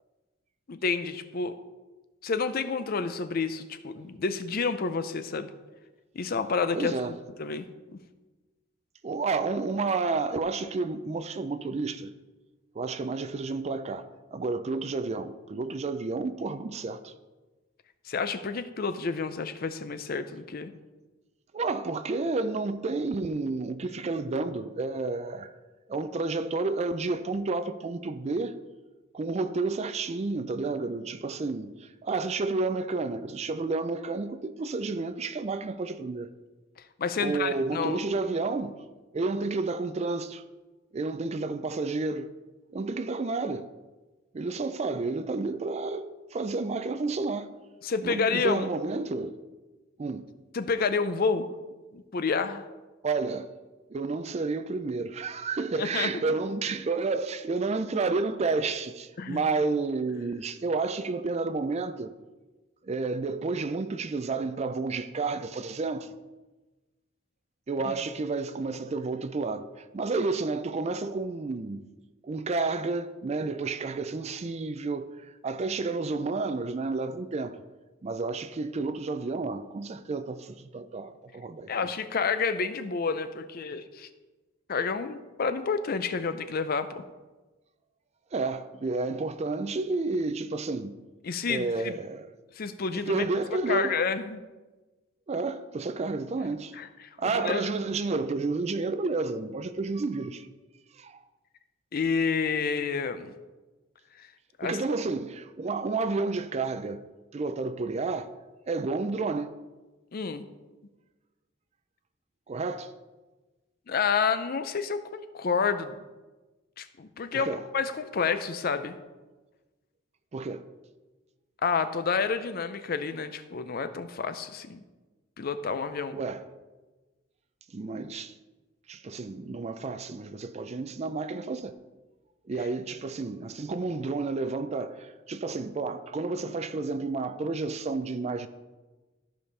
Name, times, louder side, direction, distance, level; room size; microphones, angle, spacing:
voice 1, 0.7-1.5 2.2-5.5 6.1-7.7 18.1-20.7 37.0-38.0 47.8-48.7 50.5-51.5 51.9-52.6 55.8-56.1 59.2-59.4 67.9-68.0 81.7-84.1 84.7-87.0 91.2-91.9 92.6-93.3 93.7-94.4 96.8-96.9 97.2-97.7 101.9-103.3 104.6-104.8 110.1-110.5 113.9-116.0 116.8-119.0 121.6-124.8 125.4-126.2, left 5 dB, 50° left, 0.5 m, -29 dB
voice 2, 6.7-7.2 9.0-12.1 12.7-17.1 21.5-25.5 25.9-28.6 29.1-36.3 37.2-38.8 39.1-40.4 40.9-42.3 42.7-43.7 44.3-47.5 48.0-49.4 50.0-50.2 53.0-53.6 53.9-62.1 62.8-66.2 67.7-71.8 72.2-77.6 78.0-81.9 88.3-91.0 91.5-92.3 92.9-94.0 95.3-96.7 97.2-100.5 100.9-101.2 104.6-107.0 107.3-108.4 108.7-109.5 112.5-112.9 117.3-117.6 120.3-120.7 126.1-126.4 127.7-128.3 128.9-131.8 132.5-138.5, right 3 dB, 35° right, 0.4 m, -31 dB
13.5 x 5.1 x 3.3 m
head